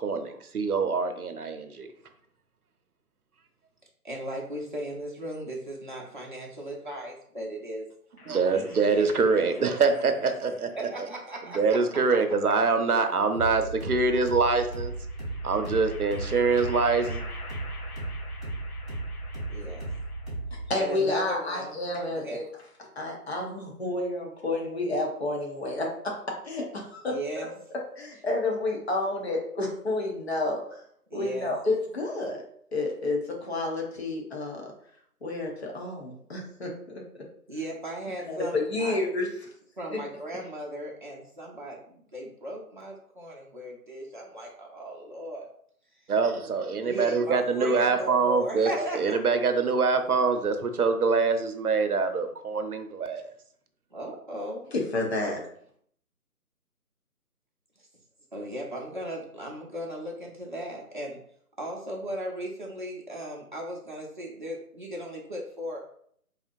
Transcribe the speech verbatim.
Corning, C O R N I N G. And like we say in this room, this is not financial advice, but it is. That, that is correct. That is correct, because I am not, I'm not securities licensed. I'm just insurance licensed. Yes. And we are, I am, okay. I, I'm aware of Corning. We have Corning ware. Yes. And if we own it, we know. We yes. know it's good. It, it's a quality uh, ware to own. Yep, I had some for years from my grandmother, and somebody they broke my Corning ware dish. I'm like, oh Lord. Oh, so anybody who got the new iPhones, that's, anybody got the new iPhones, that's what your glass is made out of, Corning glass. Uh-oh. Thank you for that. So yep, I'm gonna I'm gonna look into that. And also what I recently um I was gonna see there you can only put four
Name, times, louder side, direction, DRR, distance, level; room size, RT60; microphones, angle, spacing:
voice 1, 0.0-1.9 8.3-10.9 11.5-14.9 15.4-17.2 46.1-53.3, right 4 dB, 70° right, 7 dB, 0.7 m, -25 dB
voice 2, 4.0-7.9 8.5-9.5 10.2-11.6 16.3-16.6 19.5-19.9 20.8-21.8 22.2-22.4 27.1-27.5 31.1-31.5 37.5-39.0 39.8-45.5 45.9-46.1 46.8-49.2 53.9-54.6 58.3-61.2 61.6-65.8, right 1 dB, 35° right, -3 dB, 0.7 m, -37 dB
sound 1, 8.2-10.8 11.9-12.9 14.5-20.5, left 3 dB, 75° left, 0.8 m, -47 dB
sound 2, 13.3-20.7, right 2 dB, 5° left, 1.1 m, -35 dB
voice 3, 20.7-22.4 23.0-27.5 28.0-30.8 31.1-32.4 32.7-34.7 35.2-37.0 38.2-39.3 39.9-40.0 54.7-55.5, left 2 dB, 45° left, 0 dB, 0.9 m, -30 dB
4.0 x 2.8 x 2.6 m, 0.65 s
figure-of-eight pair, 160°, 46 cm